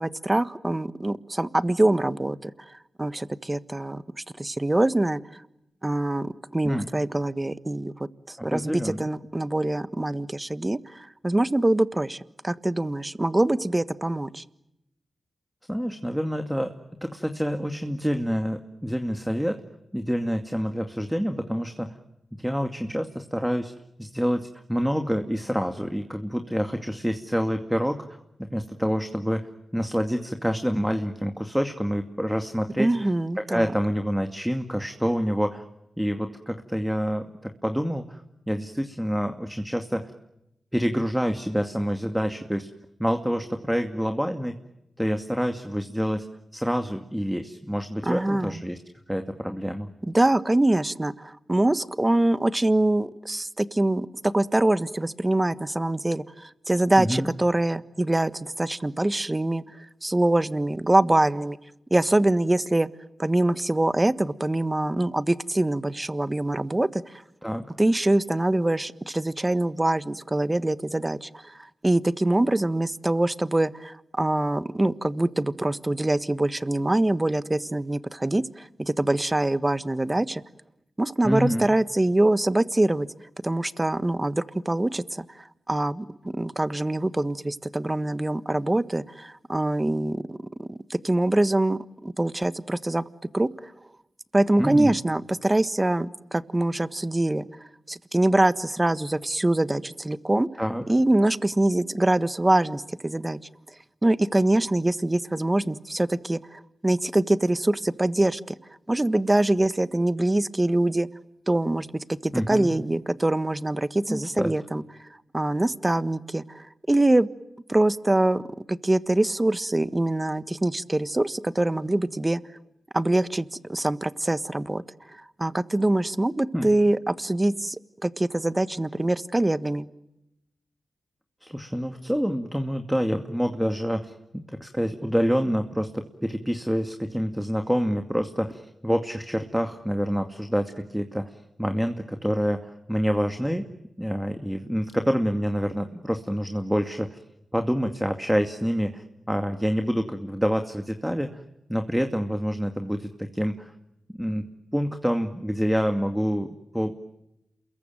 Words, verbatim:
Бывает страх, ам, ну, сам объем работы, а, всё-таки это что-то серьезное, а, как минимум в М. твоей голове, и вот разбить это Определенно. на на более маленькие шаги, возможно, было бы проще. Как ты думаешь, могло бы тебе это помочь? Знаешь, наверно, это это, кстати, очень дельная дельный совет и дельная тема для обсуждения, потому что я очень часто стараюсь сделать много и сразу, и как будто я хочу съесть целый пирог, вместо того, чтобы насладиться каждым маленьким кусочком и рассмотреть, Мгм. какая там у Так. него начинка, что у него. И вот как-то я так подумал, я действительно очень часто перегружаю себя самой задачей. То есть мало того, что проект глобальный, то я стараюсь его сделать сразу и весь. Может быть, в этом Ага. тоже есть какая-то проблема? Да, конечно. Мозг, он очень с таким с такой осторожностью воспринимает на самом деле те задачи, Мгм. которые являются достаточно большими, сложными, глобальными. И особенно если помимо всего этого, помимо, ну, объективно большого объема работы, Так. ты еще и устанавливаешь чрезвычайную важность в голове для этой задачи. И таким образом, вместо того, чтобы, а, ну, как будто бы просто уделять ей больше внимания, более ответственно к ней подходить, ведь это большая и важная задача, мозг, наоборот, Мгм. старается ее саботировать, потому что, ну, а вдруг не получится? А, м, как же мне выполнить весь этот огромный объем работы? А, и, м, таким образом получается просто замкнутый круг. Поэтому, Мгм. конечно, постарайся, как мы уже обсудили, всё-таки не браться сразу за всю задачу целиком Так. и немножко снизить градус важности этой задачи. Ну и, конечно, если есть возможность, всё-таки найти какие-то ресурсы поддержки. Может быть, даже если это не близкие люди, то, может быть, какие-то Мгм. коллеги, к которым можно обратиться Ну, за кстати. советом, а, наставники или просто какие-то ресурсы, именно технические ресурсы, которые могли бы тебе облегчить сам процесс работы. А как ты думаешь, смог бы Хм. ты обсудить какие-то задачи, например, с коллегами? Слушай, ну, в целом, думаю, да, я бы мог даже, так сказать, удаленно, просто переписываясь с какими-то знакомыми, просто в общих чертах, наверно, обсуждать какие-то моменты, которые мне важны, э, и над которыми мне, наверно, просто нужно больше подумать. А общаясь с ними, а, я не буду как бы вдаваться в детали, но при этом, возможно, это будет таким, м, пунктом, где я могу по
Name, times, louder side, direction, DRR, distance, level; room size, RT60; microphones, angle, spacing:
voice 1, 0.0-2.5 3.0-4.0 4.4-5.2 5.8-14.4 32.8-33.6 48.0-48.6 50.0-59.6 60.0-61.6 61.9-62.9 63.2-67.2 67.8-80.4 81.0-83.1 83.4-93.0 93.3-93.7 94.3-97.5 97.9-100.5 100.9-103.4 104.0-108.5 108.9-111.1 111.5-114.8 115.3-117.3 117.7-118.4 118.7-122.4 122.9-124.8 125.1-129.9, right 1 dB, 25° right, 14 dB, 1.4 m, -24 dB
voice 2, 8.4-9.1 15.7-16.7 17.0-19.6 19.9-22.0 22.4-23.7 24.0-32.9 33.4-35.6 36.0-38.2 38.5-40.1 40.7-42.7 43.0-44.6 45.0-48.8 49.1-49.9 57.0-57.3 67.4-67.7 81.2-81.7 94.6-94.9 100.6-100.8 112.3-112.7 114.1-114.5 126.5-126.7 131.4-143.7 144.0-147.2 147.5-151.4 151.7-153.7 154.1-157.1, equal, 5° right, 6 dB, 2.3 m, -27 dB
28.0 x 22.5 x 9.2 m, 0.85 s
cardioid pair, 45°, 0 cm